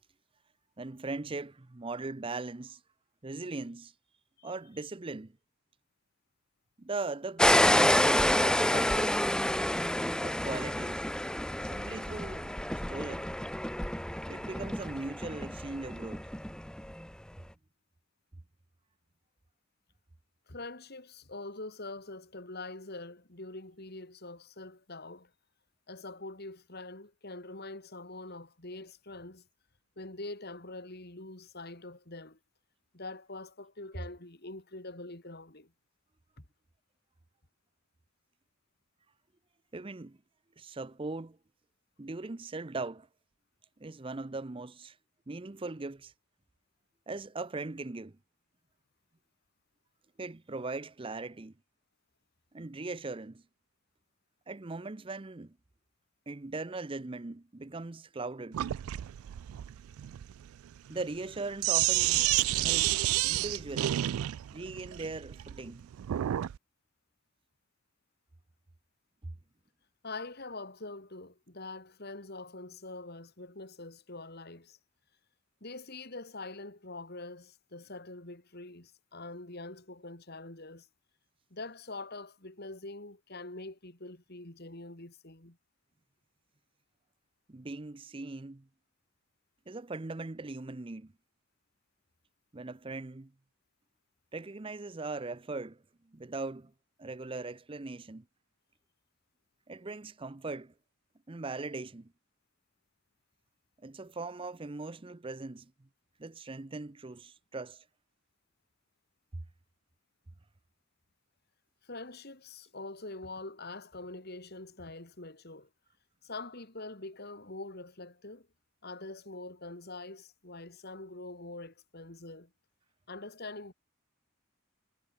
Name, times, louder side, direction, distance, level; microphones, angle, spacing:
voice 1, 0.8-2.8 3.2-3.9 4.4-5.3 6.8-9.2 10.2-11.0 11.6-12.5 12.9-13.3 14.3-16.3 39.7-40.2 40.6-41.4 42.0-43.1 43.8-45.0 45.3-46.1 47.1-48.2 50.2-51.5 52.5-53.4 54.5-55.5 56.3-58.6 60.9-62.9 63.2-64.0 64.5-65.9 69.2-69.3 87.5-88.6 89.7-91.1 92.5-93.3 94.3-95.8 96.1-96.7 97.0-98.2 99.7-100.7 101.3-102.1 103.8-105.7 106.2-107.8, right 3 dB, 25° right, 0.6 m, -39 dB
sound 1, 7.4-17.0, left 1 dB, 5° left, 0.9 m, -28 dB
voice 2, 20.5-25.3 25.9-29.4 30.0-32.4 32.9-35.7 36.4-36.5 70.0-74.8 75.6-80.9 81.5-85.6 111.8-115.7 116.2-118.5 118.8-122.5 123.1-123.7, left 2 dB, 50° left, 3.1 m, -44 dB
Sink (filling or washing), 58.5-66.6, right 14 dB, 85° right, 0.3 m, -30 dB
head